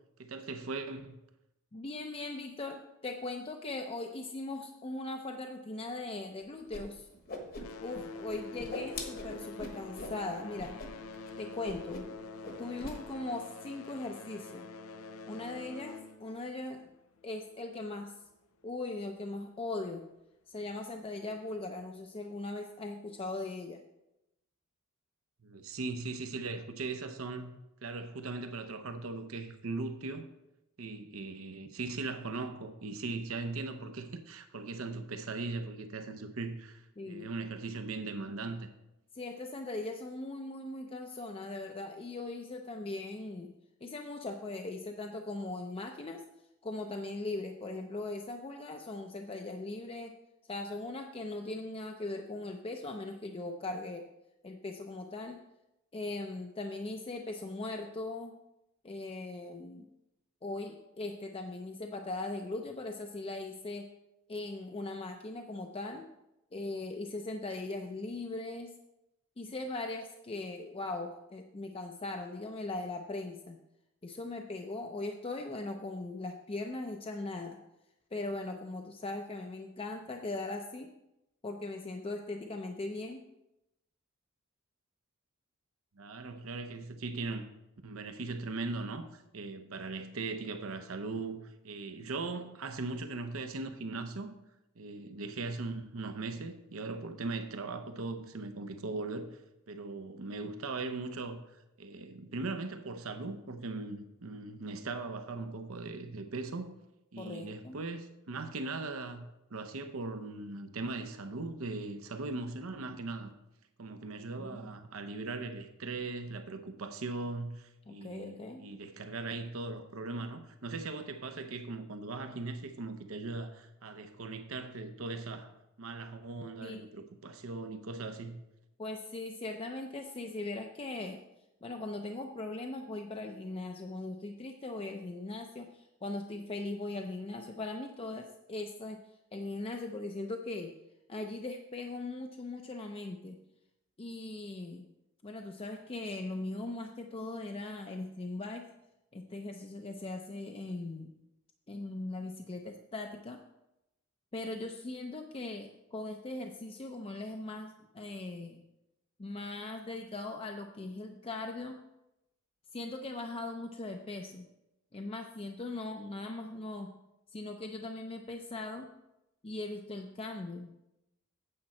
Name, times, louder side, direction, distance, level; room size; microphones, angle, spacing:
voice 1, 0.2-1.2 25.4-27.5 27.8-30.3 30.8-38.7 86.0-87.5 87.8-94.3 94.8-99.4 99.7-106.7 107.1-113.3 113.8-125.5 125.8-128.4, right 3 dB, 75° right, 0.8 m, -39 dB
voice 2, 1.7-7.1 7.8-10.8 11.4-12.1 12.6-14.7 15.3-16.8 17.2-18.1 18.6-20.1 20.5-23.8 37.0-37.3 39.1-43.5 43.8-46.2 46.6-50.2 50.5-54.1 54.4-55.4 55.9-58.3 58.8-59.8 60.4-63.9 64.3-66.1 66.5-68.7 69.4-73.6 74.0-77.6 78.1-80.9 81.4-83.2 107.2-107.8 114.4-114.7 117.9-118.6 126.6-126.8 128.8-131.2 131.6-139.0 139.3-140.7 141.1-143.4 144.0-144.8 145.2-148.7 149.1-151.1 151.7-153.4 154.3-158.6 159.2-161.8 162.7-164.5 164.9-166.9 167.3-168.9 169.4-170.7, left 2 dB, 25° left, 0.5 m, -39 dB
sound 1, 5.8-7.1 7.4-17.7 18.6-18.7 19.4-19.5 20.1-20.2, left 3 dB, 85° left, 0.5 m, -47 dB
Whoosh swoosh swish, 6.7-6.8 7.1-8.0 8.3-10.2 10.6-10.9 11.1-11.3 11.6-12.2 12.4-13.0, left 2 dB, 45° left, 1.3 m, -41 dB
8.7 x 7.4 x 4.3 m
head